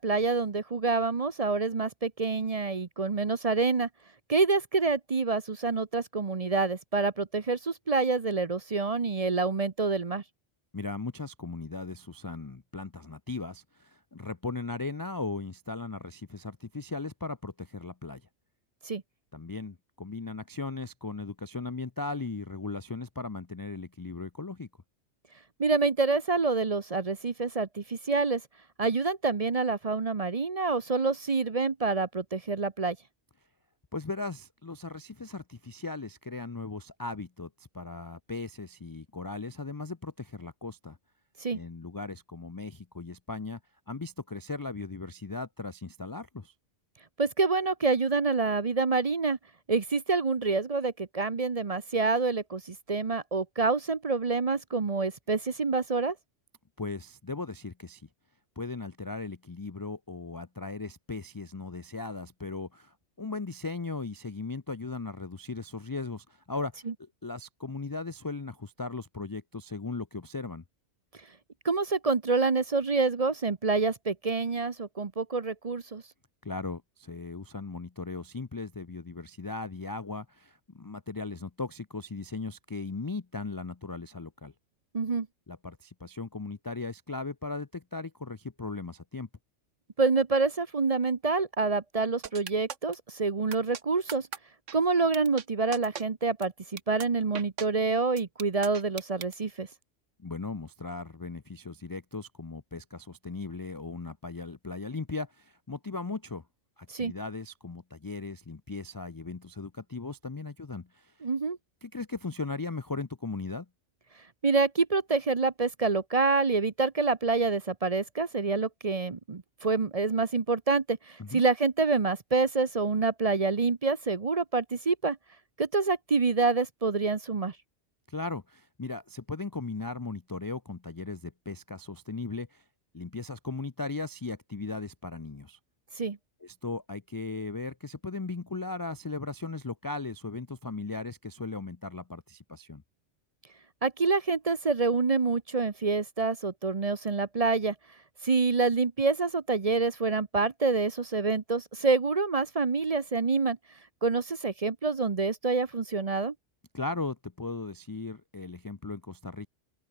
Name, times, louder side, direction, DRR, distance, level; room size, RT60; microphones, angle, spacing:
voice 1, 0.0-3.9 4.3-10.2 18.8-19.0 25.6-28.4 28.8-33.0 41.4-41.6 47.2-49.4 49.7-56.1 66.9-67.0 71.6-76.0 84.9-85.3 90.0-94.3 94.7-99.7 106.9-107.1 111.2-111.6 114.4-125.2 125.6-127.5 136.0-136.2 143.8-147.7 148.2-153.6 154.0-156.3, right 4 dB, 35° right, 0.8 m, -27 dB
voice 2, 10.7-18.2 19.3-24.7 33.9-37.5 37.7-41.0 41.5-43.6 43.9-46.5 56.8-58.1 58.6-70.6 76.4-84.5 85.5-89.3 100.2-106.4 106.8-111.1 111.8-113.7 121.2-121.4 128.1-132.6 132.9-135.6 136.4-142.8 156.7-159.5, left 3 dB, 30° left, 0.4 m, -37 dB
sound 1, 92.2-92.9 93.5-93.8 94.1-94.4 94.7-94.8 95.1-95.4 95.7-96.0 96.4-96.5 96.8-97.1 97.3-97.7 98.2-99.3, right 7 dB, 75° right, 1.5 m, -38 dB
open air
omnidirectional pair, 1.3 m